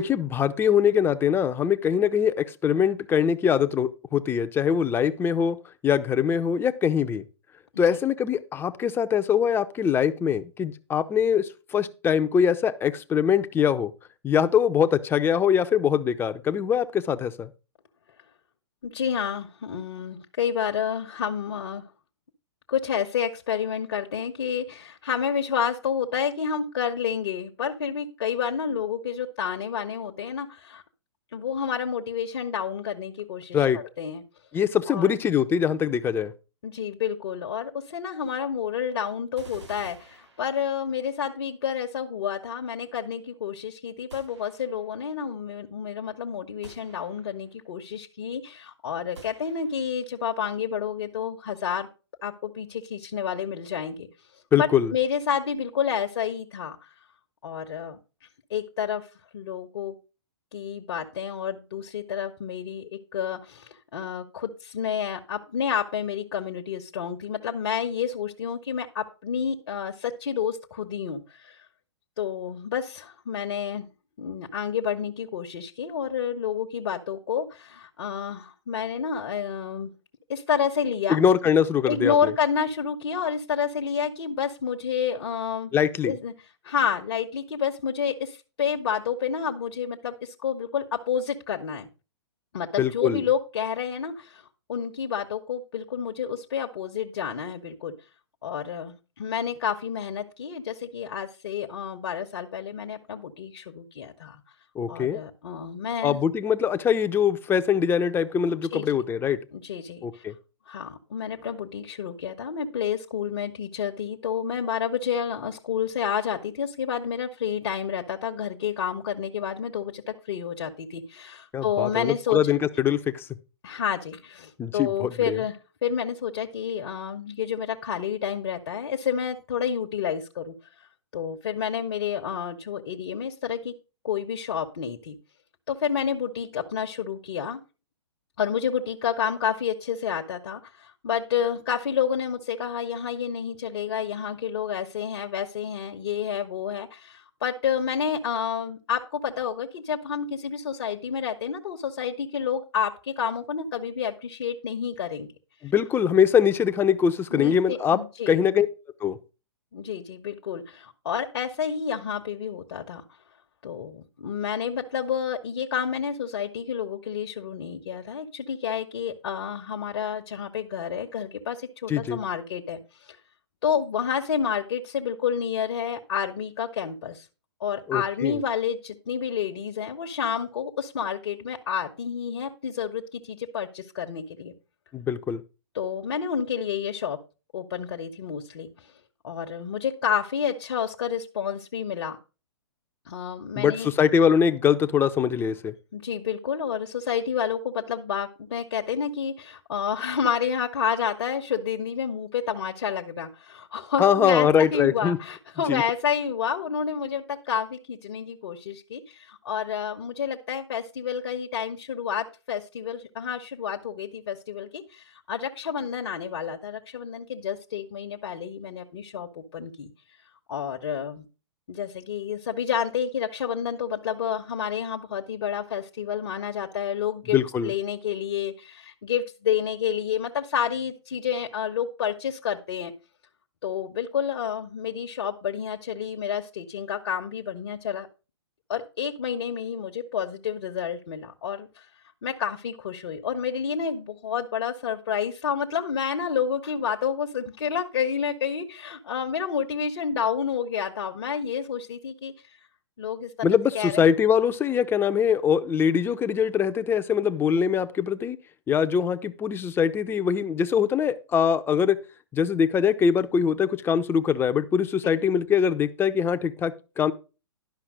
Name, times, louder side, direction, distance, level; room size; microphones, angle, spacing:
voice 1, 0.0-5.6 5.8-7.2 7.8-13.9 14.2-17.5 33.5-33.8 34.5-36.3 54.5-54.9 81.1-82.3 85.7-86.1 92.8-93.2 104.8-105.2 106.0-109.4 110.0-110.3 121.5-123.3 124.6-125.4 155.6-158.0 158.3-158.7 159.0-159.2 171.9-172.2 177.9-178.4 184.9-185.4 193.6-195.7 204.0-205.2 205.7-205.8 227.3-227.7 253.4-258.4 258.7-262.0 262.3-267.1, left 8 dB, 15° left, 0.8 m, -23 dB
voice 2, 18.8-21.9 22.7-30.8 31.3-34.2 34.9-35.1 36.6-51.9 52.2-54.1 54.3-56.9 57.4-58.0 58.5-59.1 59.3-59.9 60.5-71.7 72.2-73.9 74.2-79.9 80.3-81.2 81.9-85.7 86.0-86.3 86.6-91.9 92.5-97.9 98.4-104.4 104.9-106.2 108.7-108.9 109.5-110.2 110.7-122.5 123.6-125.6 125.8-133.7 134.0-135.1 135.7-137.6 138.4-155.3 157.3-158.4 159.7-163.0 163.6-173.2 173.6-177.3 177.6-184.5 185.7-187.2 187.5-188.9 189.2-192.2 193.0-193.9 195.9-219.9 220.5-221.2 221.7-227.4 227.6-232.9 233.6-238.1 238.7-241.9 242.2-252.6 253.0-253.5 253.7-254.0 265.0-265.2, left 8 dB, 60° left, 1.2 m, -29 dB
sound 1, 39.4-41.0 44.1-45.0 46.6-47.5 49.1-50.0, right 2 dB, 85° right, 5.1 m, -48 dB
11.5 x 5.8 x 4.9 m
hypercardioid pair, 125°, 14 cm